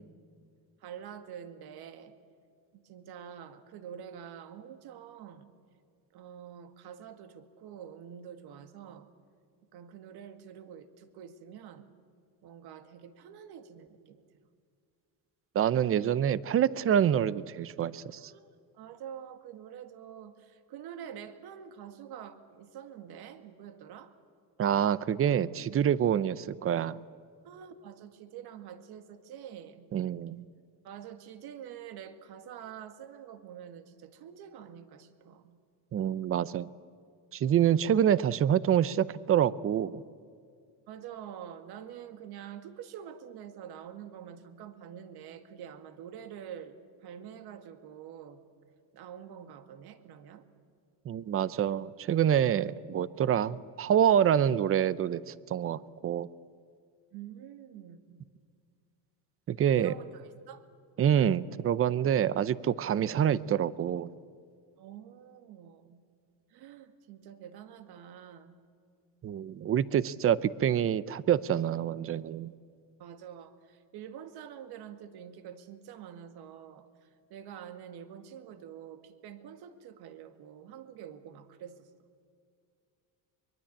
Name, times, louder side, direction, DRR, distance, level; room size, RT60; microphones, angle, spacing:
voice 1, 0.8-2.1 2.7-5.5 6.1-9.1 9.7-11.9 12.4-14.2 18.2-24.1 27.4-29.9 30.8-35.6 40.9-48.4 48.9-50.5 57.1-58.2 59.8-60.6 64.8-66.0 66.5-68.6 73.0-81.9, right 9 dB, 60° right, 9 dB, 2.1 m, -46 dB
voice 2, 15.5-18.3 24.6-27.0 29.9-30.4 35.9-36.7 37.3-40.0 51.1-56.3 59.5-59.9 61.0-64.1 69.2-72.5, right 9 dB, 30° right, 18 dB, 0.7 m, -26 dB
24.0 x 22.5 x 8.8 m, 2.2 s
cardioid pair, 135°, 42 cm